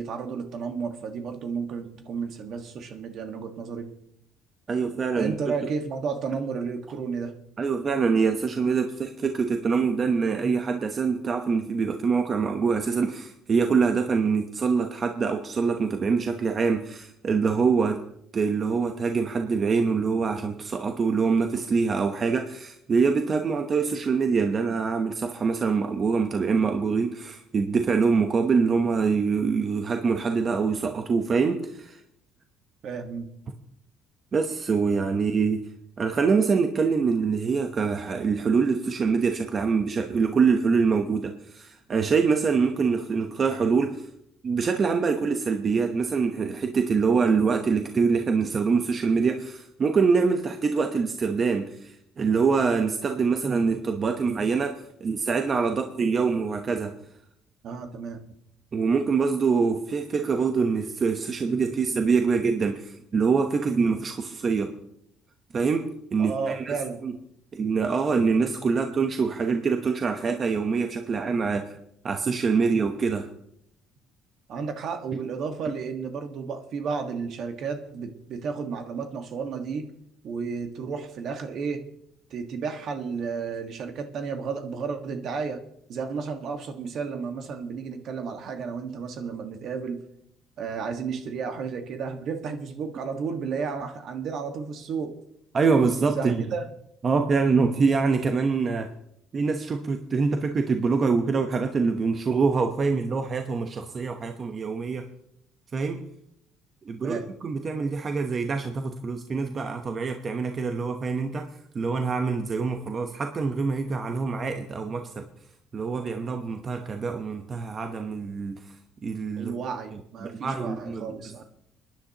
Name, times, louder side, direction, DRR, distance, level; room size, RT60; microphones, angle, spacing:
voice 1, 0.0-3.9 5.1-7.3 32.8-33.3 57.6-58.2 66.2-67.0 74.5-79.9 80.2-81.8 82.3-85.6 85.9-90.0 90.6-95.2 96.1-96.6 107.0-107.2 119.4-121.4, right 5 dB, 60° right, 6 dB, 1.6 m, -32 dB
voice 2, 4.7-5.4 7.6-18.0 18.3-32.0 34.3-35.7 36.0-44.0 44.4-56.9 58.7-64.7 65.5-66.7 67.0-67.1 67.5-71.8 72.0-73.3 95.5-96.4 97.0-98.9 99.3-105.1 105.7-106.0 106.8-111.5 111.7-115.3 115.7-118.6 119.0-119.5 120.2-121.1, right 5 dB, 40° right, 5 dB, 0.9 m, -25 dB
29.0 x 10.5 x 2.9 m, 0.76 s
cardioid pair, 100°, 0 cm